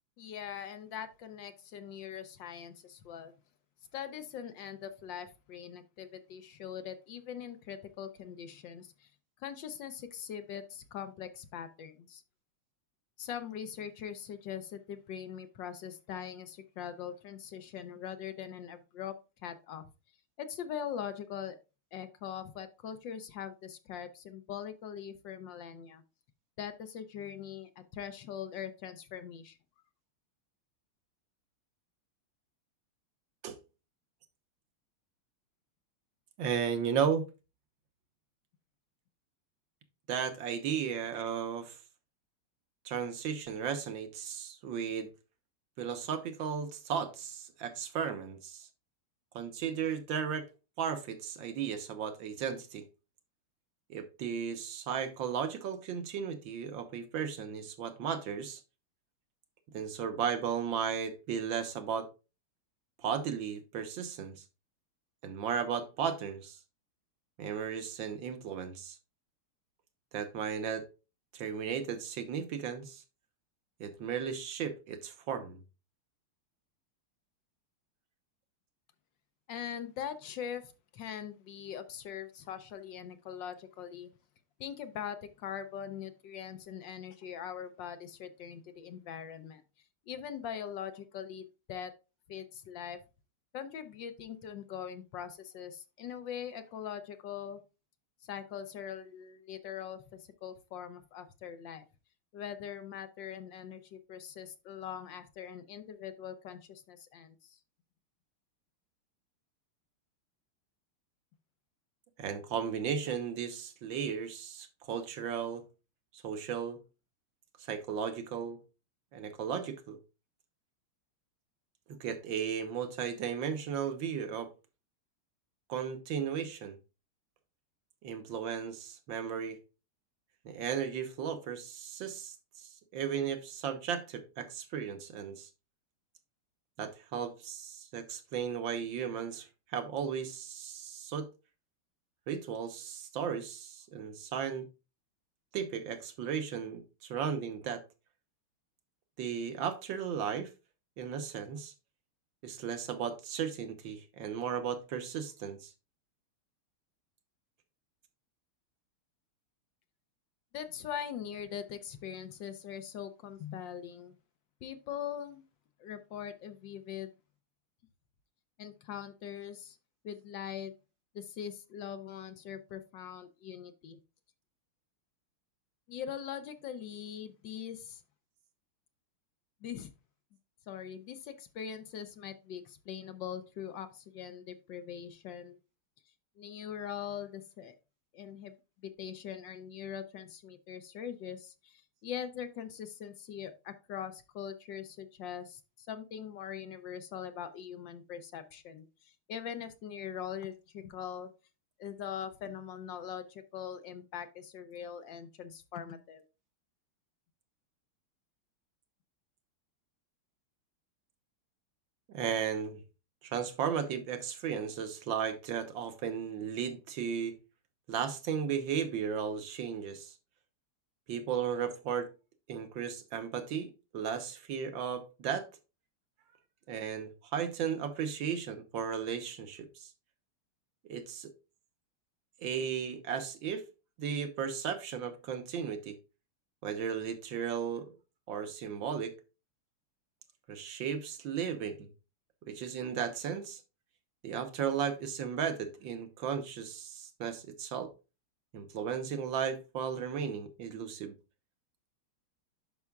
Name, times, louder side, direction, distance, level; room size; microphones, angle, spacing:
voice 1, 0.2-3.3 3.9-9.1 9.4-12.2 13.2-19.1 19.4-19.9 20.4-21.6 21.9-26.0 26.6-29.6 79.5-84.1 84.6-89.6 90.1-91.9 92.3-93.0 93.5-97.6 98.2-101.8 102.3-107.6 160.5-164.1 164.6-165.4 165.8-167.1 168.6-169.8 170.0-170.7 171.1-174.0 175.9-178.0 179.6-179.9 180.7-185.6 186.4-187.7 188.1-188.5 188.8-201.3 201.8-206.2, left 9 dB, 70° left, 1.2 m, -42 dB
voice 2, 36.4-37.2 40.1-41.8 42.8-45.1 45.8-48.7 49.3-50.4 50.8-52.8 53.9-58.6 59.7-62.1 63.0-64.4 65.2-66.6 67.4-69.0 70.1-70.8 71.3-73.0 73.8-75.6 112.2-115.6 116.2-116.8 117.7-118.6 119.1-120.0 121.9-124.5 125.7-126.8 128.0-129.6 130.4-135.5 136.8-141.3 142.3-144.7 145.5-147.8 149.2-150.5 151.0-151.7 152.4-155.7 212.1-212.8 213.2-217.4 217.9-220.1 221.1-222.1 222.5-225.5 226.7-229.9 230.9-231.3 232.4-233.6 234.0-236.0 236.6-237.9 238.3-239.1 240.5-241.9 242.5-243.6 244.2-247.9 248.5-251.2, right 7 dB, 65° right, 1.7 m, -35 dB
11.0 x 5.5 x 2.3 m
omnidirectional pair, 2.4 m